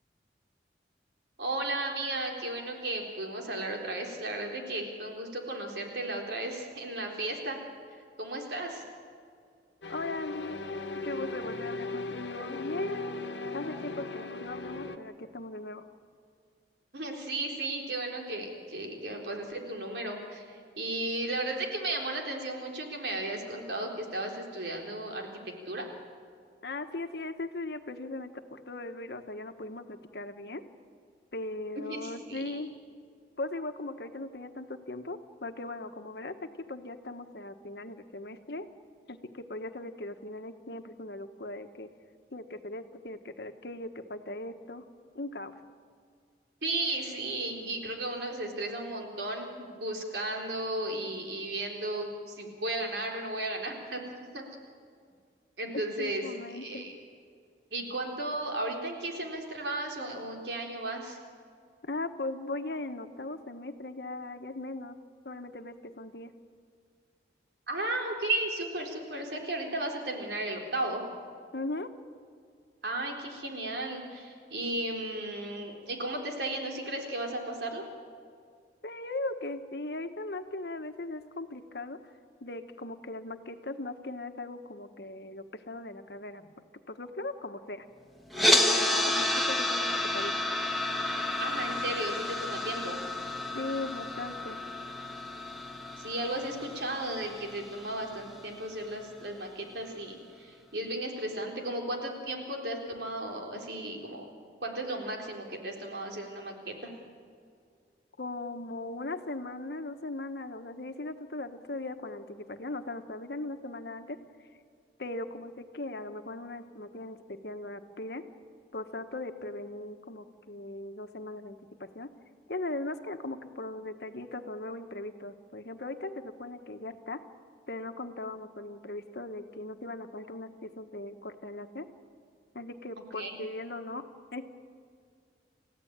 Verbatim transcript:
Hola amiga, qué bueno que pudimos hablar otra vez. La verdad es que fue un gusto conocerte la otra vez en la fiesta. ¿Cómo estás? Hola Andy, qué gusto de volver a hablar contigo. Bien, hace tiempo que no hablamos, pero aquí estamos de nuevo. Sí, sí, qué bueno que, que, que me pasaste tu número. Y la verdad es que me llamó la atención mucho que me habías contado que estabas estudiando arquitectura. Ah, sí, así es, ese día precisamente por todo el ruido, o sea, ya no pudimos platicar bien, pero sí, Sí. pues igual como que ahorita no tenía tanto tiempo, porque bueno, como verás aquí pues ya estamos a finales del semestre, así que pues ya sabes que los finales siempre es una locura de que tienes que hacer esto, tienes que hacer aquello, que falta esto, un caos. Sí, sí, y creo que uno se estresa un montón buscando y, y viendo si voy a ganar o no voy a ganar. Entonces, Exactamente. eh, ¿y cuánto, ahorita en qué semestre vas o, o en qué año vas? Ah, pues voy en octavo semestre, ya, ya es menos, solamente ves que son diez. Ah, ok, súper, súper. O sea que ahorita vas a terminar el octavo. Ujú. Ay, qué genial. ¿Y, mm, ¿y cómo te está yendo? ¿Sí crees que vas a pasarlo? Pero yo digo que sí, ahorita más que nada a veces es complicado de que como que las maquetas más que nada es algo como que lo pesado de la carrera, porque pues los pruebas como sea, pero las maquetas sí son complicaditas. Ajá, en serio, sí te toma tiempo. Sí, bastante. Sí, algo así he escuchado de que te toma bastante tiempo hacer las, las maquetas y, y es bien estresante. ¿Como cuánto tiempo te has tomado así, como cuánto es lo máximo que te has tomado hacer una maqueta? Como una semana, dos semanas, o sea, sí, sí lo trato de hacer todavía con anticipación, o sea, nos avisan una semana antes, pero como sé que a lo mejor en una materia en especial no la piden, pues trato de prevenir como que dos semanas de anticipación. Ya sabes, más que como que por los detallitos o nuevos imprevistos. Por ejemplo, ahorita se supone que ya está, pero no contábamos con el imprevisto de que nos iban a faltar unas piezas de corte láser. Así que, Ok. pues, queriendo o no, es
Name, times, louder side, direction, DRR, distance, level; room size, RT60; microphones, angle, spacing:
voice 1, 1.4-7.6 8.2-8.8 16.9-25.9 31.9-32.6 46.6-54.0 54.3-54.4 55.6-56.2 56.5-56.9 57.7-61.2 67.7-71.1 72.8-77.8 91.4-93.0 96.0-104.3 104.6-106.9 133.2-133.4, right 1 dB, 80° right, 1 dB, 3.7 m, -35 dB
sound 1, 9.8-15.0, left 2 dB, 85° left, 1.3 m, -37 dB
voice 2, 9.9-10.6 11.0-13.0 13.5-15.8 26.6-30.6 31.3-32.7 33.4-38.7 39.1-41.9 42.3-44.8 45.1-45.6 56.0-57.0 61.8-65.0 65.2-66.3 71.5-71.9 78.8-82.0 82.4-86.5 86.9-87.8 88.5-90.5 93.5-94.6 108.2-114.2 115.0-118.2 118.7-122.1 122.5-127.2 127.7-131.9 132.5-134.0 134.3-134.4, left 2 dB, 70° left, 8 dB, 1.2 m, -39 dB
sound 2, 88.3-98.4, left 1 dB, ahead, 1.3 m, -30 dB
29.0 x 15.0 x 8.8 m, 2.2 s
head